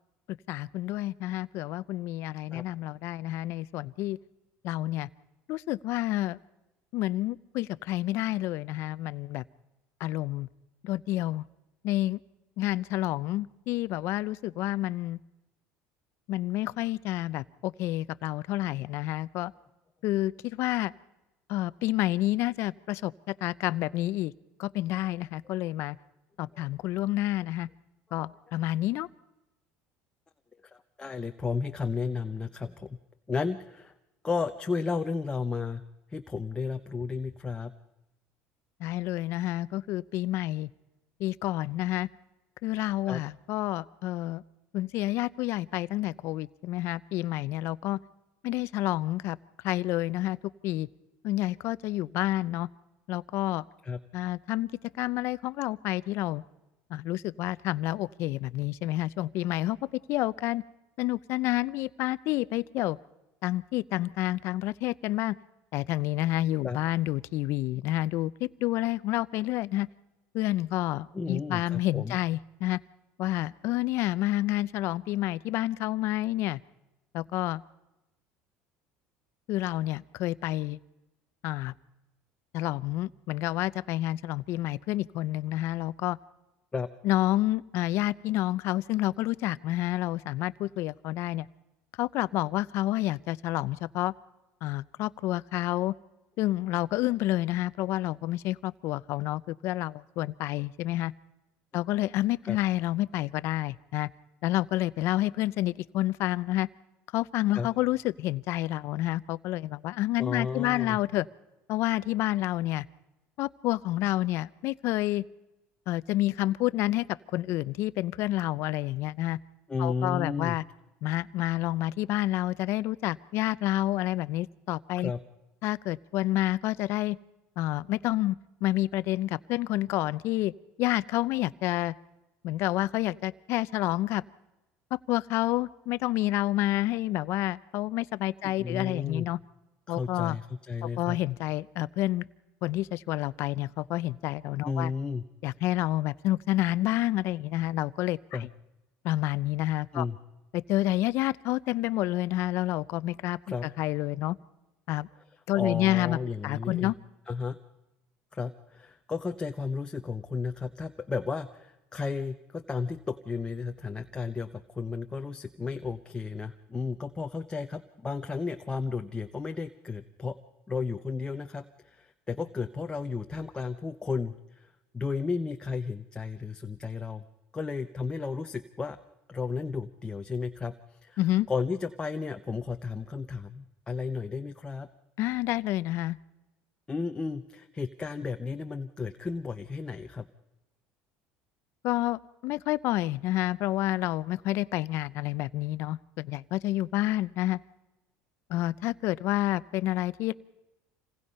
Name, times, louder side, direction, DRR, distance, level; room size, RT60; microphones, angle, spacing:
voice 1, 0.5-4.2 4.6-5.1 5.5-6.4 6.9-9.4 10.0-10.5 10.8-11.4 11.8-12.2 12.6-15.2 16.3-19.5 20.0-20.9 21.5-24.3 24.6-26.0 26.4-27.7 28.1-29.1 38.8-40.7 41.2-42.1 42.6-44.4 44.7-48.0 48.4-49.4 49.6-50.4 50.6-50.9 51.2-52.7 53.1-53.6 54.1-54.7 55.0-56.4 56.9-60.6 61.0-63.0 63.4-65.4 65.7-69.9 70.3-72.8 73.2-76.6 77.1-77.6 79.5-80.8 81.4-81.7 82.5-86.2 87.0-91.5 92.0-94.1 94.6-95.9 96.4-101.1 101.7-104.1 104.4-106.7 107.1-111.3 111.7-112.8 113.4-115.2 115.9-119.4 119.8-120.6 121.0-125.1 125.6-127.2 127.6-128.4 128.6-130.5 130.8-131.9 132.4-134.2 134.9-139.4 139.9-140.4 140.8-142.3 142.6-144.9 145.4-148.5 149.0-150.0 150.5-154.4 154.9-155.1 155.5-156.2 156.4-156.9 181.2-181.5 185.2-186.2 191.8-197.6 198.5-200.3, left 16 dB, 65° left, 17 dB, 0.6 m, -29 dB
voice 2, 31.0-33.0 33.3-33.9 34.2-35.8 36.1-37.7 43.1-43.2 53.8-54.0 66.6-66.8 71.1-72.2 86.7-86.9 102.4-102.6 107.5-107.7 110.2-111.0 119.7-120.6 125.0-125.2 138.4-139.3 139.9-141.2 144.6-145.2 148.3-148.5 149.9-150.2 153.5-153.7 155.5-156.9 157.3-157.6 158.3-170.4 170.7-174.7 174.9-177.2 177.5-179.0 179.3-181.2 181.5-184.9 186.9-190.3, left 4 dB, 20° left, 5 dB, 0.8 m, -33 dB
27.0 x 19.5 x 5.6 m, 0.98 s
supercardioid pair, 115°, 5 cm